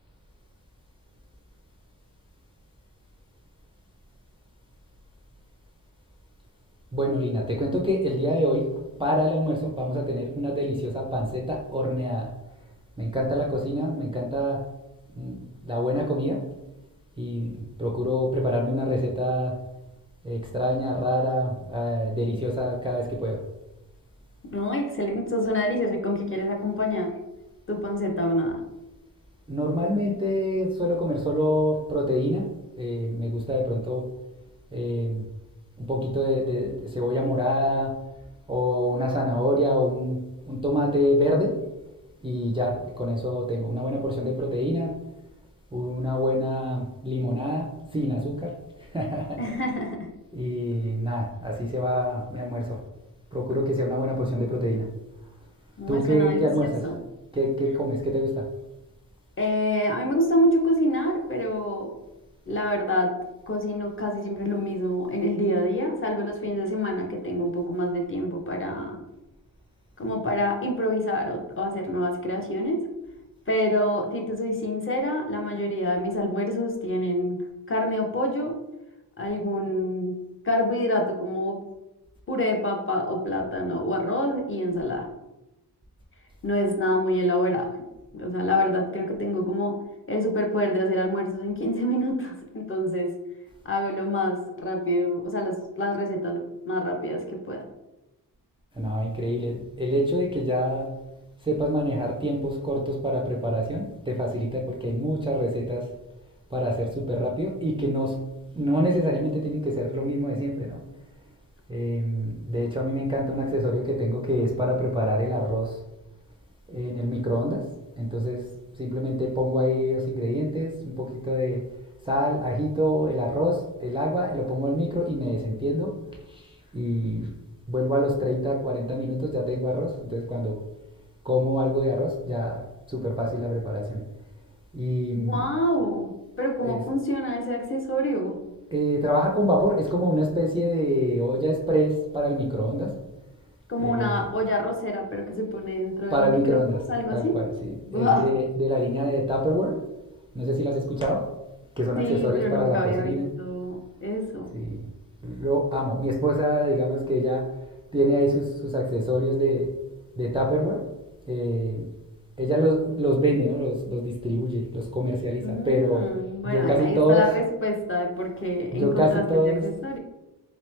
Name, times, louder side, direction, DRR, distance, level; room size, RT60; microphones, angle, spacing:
voice 1, 6.9-8.7 9.0-12.3 13.0-14.6 15.2-16.4 17.2-19.5 20.2-23.4 29.5-32.5 32.8-34.0 34.7-35.2 35.8-37.9 38.5-40.2 40.4-41.5 42.2-44.9 45.7-47.7 47.9-48.5 48.8-49.4 50.3-52.8 53.3-54.9 55.9-56.8 57.3-58.4 98.8-100.9 101.4-105.8 106.5-108.1 108.6-110.8 111.7-115.8 116.7-117.6 118.0-118.4 118.8-121.6 122.0-125.9 126.3-127.3 127.7-130.6 131.2-132.6 132.9-134.0 134.7-135.5 136.6-136.8 138.7-142.9 143.8-144.2 146.1-146.8 147.1-149.8 150.3-151.2 151.8-153.3 154.5-154.9 155.2-157.4 157.9-159.7 160.2-160.8 161.3-161.9 162.4-166.1 166.4-167.3 168.7-169.6, equal, 15° right, -2 dB, 0.4 m, -25 dB
voice 2, 24.5-27.1 27.7-28.6 49.4-50.0 55.8-57.0 59.4-61.9 62.5-63.1 63.5-69.0 70.0-72.9 73.5-77.4 77.7-78.6 79.2-80.1 80.4-81.6 82.3-85.0 86.4-87.7 88.1-89.8 90.1-93.1 93.6-97.7 135.1-136.1 136.4-138.5 143.7-146.6 146.9-147.4 147.9-148.3 152.0-154.5 165.4-170.0, left 1 dB, 30° left, 1 dB, 0.6 m, -26 dB
3.6 x 3.0 x 3.1 m, 0.97 s
wide cardioid pair, 160°, 39 cm